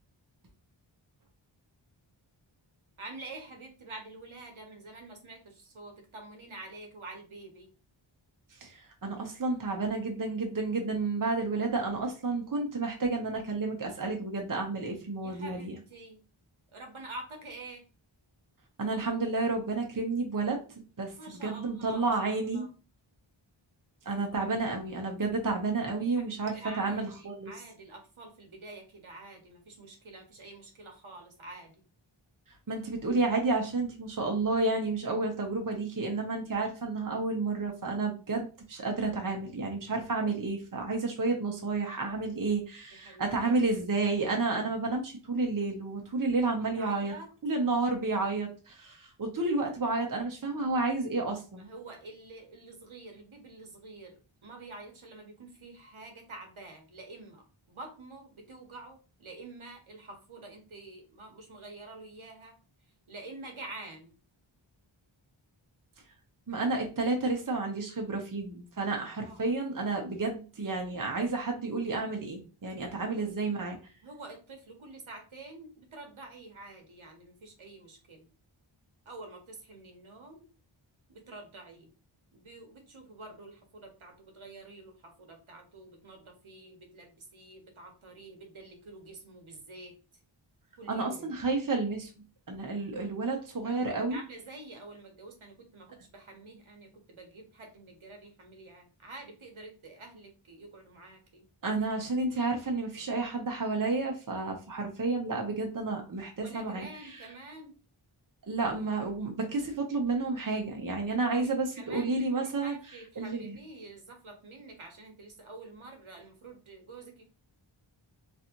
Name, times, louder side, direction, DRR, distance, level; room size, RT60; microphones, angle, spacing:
voice 1, 3.0-7.7 15.2-16.2 16.7-17.8 21.2-22.7 26.0-31.8 42.9-43.6 46.7-47.3 51.6-62.5 63.1-64.1 69.2-69.4 73.0-73.3 74.0-78.3 79.0-80.5 81.1-81.9 82.3-89.9 90.8-91.4 93.6-101.4 106.4-107.8 111.3-117.2, right 2 dB, 75° right, 3 dB, 1.1 m, -48 dB
voice 2, 8.6-15.7 18.8-21.1 21.4-22.6 24.0-27.5 32.7-47.1 47.4-51.7 66.5-73.8 90.9-92.1 92.5-94.2 101.6-107.3 108.5-112.8 113.2-113.6, right 3 dB, 40° right, 2 dB, 0.9 m, -31 dB
3.2 x 2.6 x 2.9 m, 0.34 s
wide cardioid pair, 40°, 49 cm